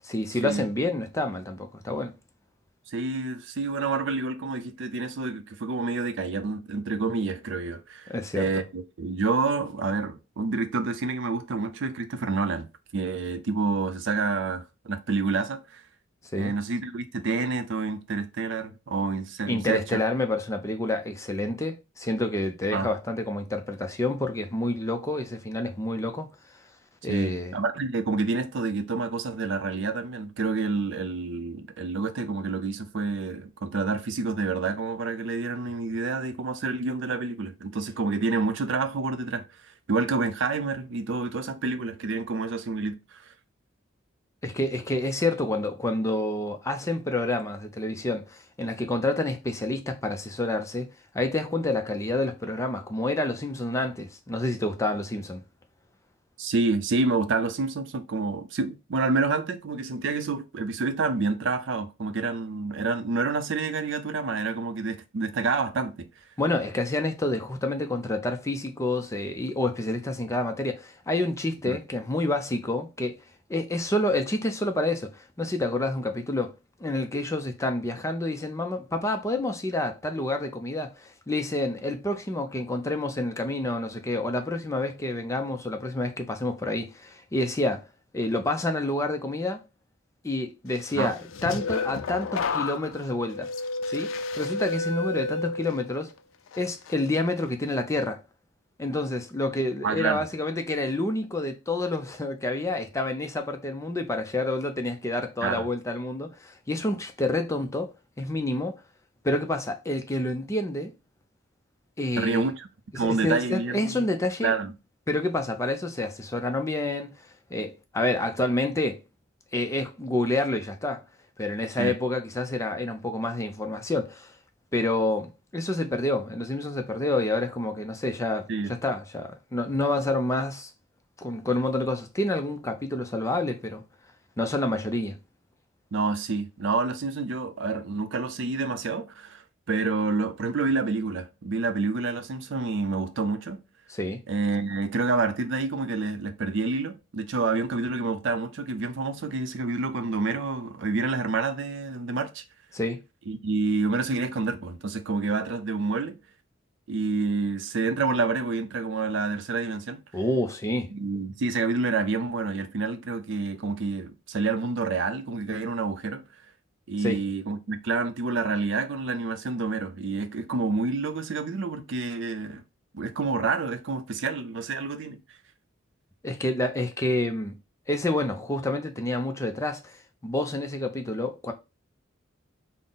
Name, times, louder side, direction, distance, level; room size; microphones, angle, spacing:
voice 1, 0.0-2.2 8.1-8.5 16.3-16.5 19.5-26.3 27.0-27.5 44.4-50.9 51.1-55.4 66.4-73.2 73.5-76.5 76.8-87.8 88.1-89.6 90.2-93.5 93.9-96.1 96.6-98.2 98.8-107.9 108.2-108.8 109.2-110.9 112.0-112.5 112.9-114.5 115.1-117.2 117.5-119.0 119.5-121.0 121.4-124.4 124.7-130.7 131.2-133.8 134.4-135.2 143.9-144.2 152.7-153.0 160.1-160.9 167.0-167.2 176.2-177.6 177.9-181.5, left 2 dB, 15° left, 0.4 m, -28 dB
voice 2, 2.9-15.8 16.4-20.0 22.7-22.9 27.1-39.5 39.9-43.2 56.4-66.1 71.7-71.8 90.9-91.1 99.8-100.2 105.4-105.6 112.2-112.7 112.9-114.0 114.4-114.7 121.8-121.9 128.5-128.7 135.9-143.6 144.3-152.4 153.3-156.2 156.9-160.0 160.9-166.2 166.9-172.6 172.9-175.2, right 4 dB, 65° right, 0.5 m, -28 dB
sound 1, 91.1-96.1 96.5-96.9, left 3 dB, 80° left, 0.4 m, -31 dB
3.7 x 2.0 x 3.8 m
head